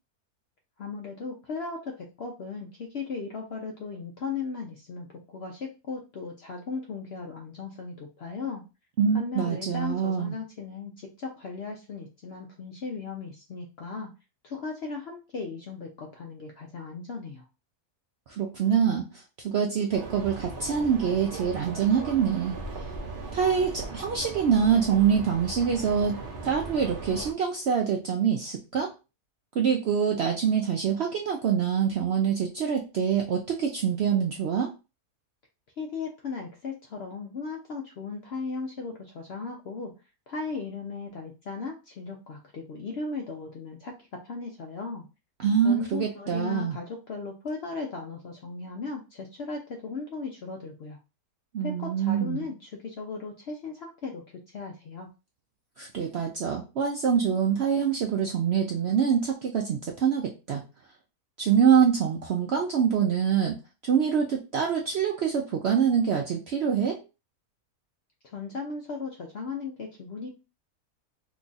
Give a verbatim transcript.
아무래도 클라우드 백업은 기기를 잃어버려도 인터넷만 있으면 복구가 쉽고 또 자동 동기화로 안정성이 높아요. 음, 반면 외장 저장 맞아. 장치는 직접 관리할 수는 있지만 분실 위험이 있으니까 두 가지를 함께 이중 백업하는 게 가장 안전해요. 그렇구나. 두 가지 백업을 같이 하는 게 제일 안전하겠네. 파일 저- 형식이나 정리 방식에서 따로 이렇게 신경 써야 될 점이 있을까? 그리고 나중에 다시 확인하거나 병원에 제출할 때 어떻게 준비하면 좋아? 피디에프나 엑셀처럼 호환성 좋은 파일 형식으로 저장하고 파일 이름에 날짜나 진료과 그리고 이름을 넣어두면 찾기가 편해져요. 아, 연도별이나 그러겠다. 가족별로 폴더를 나눠서 정리하면 제출할 때도 혼동이 줄어들고요. 백업 음. 자료는 주기적으로 최신 상태로 교체하세요. 그래, 맞아. 호환성 좋은 파일 형식으로 정리해두면은 찾기가 진짜 편하겠다. 중요한 정, 건강 정보는 종이로도 따로 출력해서 보관하는 게 아직 필요해? 전자문서로 저장하는 게 기본이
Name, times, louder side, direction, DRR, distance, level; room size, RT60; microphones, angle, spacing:
voice 1, 0.8-8.6 9.1-14.1 14.4-17.5 35.8-39.9 40.3-45.1 45.6-51.0 51.6-55.1 68.2-70.3, left 4 dB, 65° left, 1 dB, 0.6 m, -37 dB
voice 2, 9.0-10.3 18.3-19.0 19.4-22.6 23.3-28.9 29.6-34.7 45.4-46.8 51.5-52.4 55.8-60.6 61.4-63.6 63.8-67.0, right 7 dB, 75° right, 1 dB, 0.6 m, -25 dB
sound 1, 19.9-27.3, right 3 dB, 45° right, 0.8 m, -38 dB
3.0 x 2.3 x 3.9 m, 0.29 s
omnidirectional pair, 1.6 m